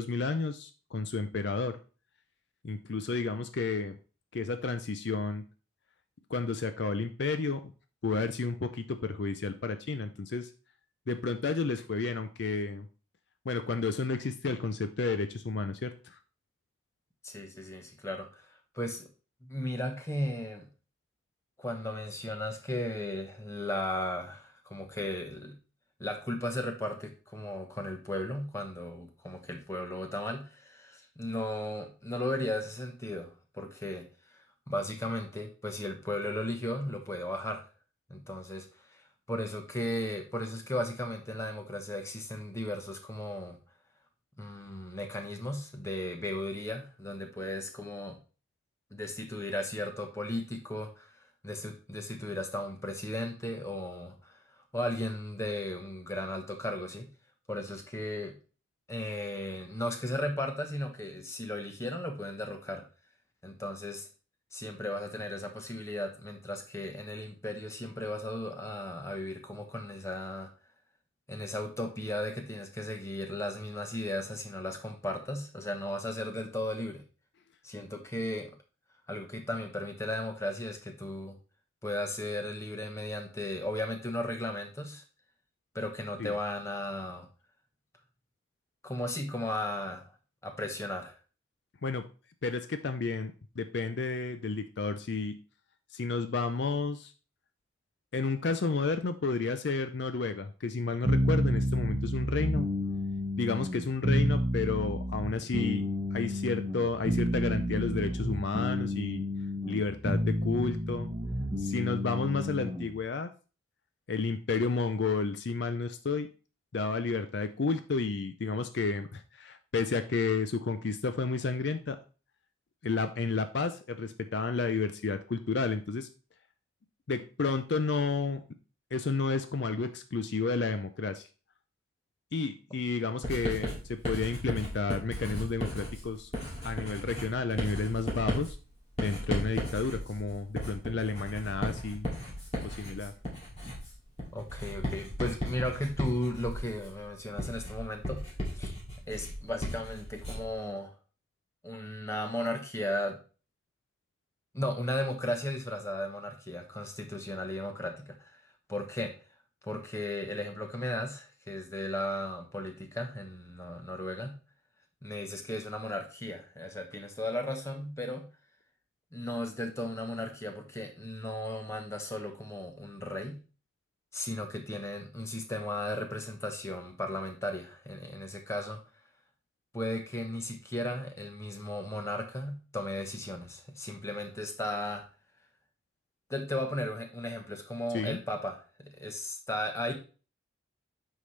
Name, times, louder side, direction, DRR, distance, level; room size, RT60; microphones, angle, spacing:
voice 1, 0.0-1.7 2.6-4.0 4.3-5.4 6.3-7.6 8.0-10.5 11.1-12.9 13.5-16.2 86.2-86.3 91.8-92.0 92.4-95.4 95.9-97.1 98.1-102.7 103.4-109.2 109.7-111.1 111.6-113.3 114.1-116.3 116.7-122.0 122.8-126.1 127.1-128.4 128.9-131.3 132.3-136.3 136.6-138.6 139.0-142.1 142.6-143.1 187.9-188.2, left 4 dB, 60° left, 9 dB, 0.5 m, -31 dB
voice 2, 17.2-18.5 18.7-19.1 19.4-20.7 21.6-25.6 26.0-34.1 34.3-37.6 38.1-38.7 38.9-43.6 44.4-48.2 48.9-51.1 51.4-54.4 54.7-57.1 57.5-58.4 58.9-62.8 63.4-64.1 64.5-70.5 71.3-77.0 77.6-78.5 79.1-81.4 81.8-85.0 85.7-87.3 88.8-90.0 90.4-91.1 144.3-148.2 148.5-148.8 149.1-150.9 151.6-153.2 154.5-158.4 158.7-159.1 159.6-164.4 165.0-168.3 169.1-173.4 174.1-178.8 179.7-185.0 186.3-189.9, left 1 dB, 15° left, 4 dB, 1.0 m, -36 dB
sound 1, 101.0-112.9, equal, 25° right, 1.1 m, -30 dB
Writing, 133.2-150.6, equal, 30° left, 2.5 m, -36 dB
8.4 x 5.6 x 3.2 m, 0.36 s
head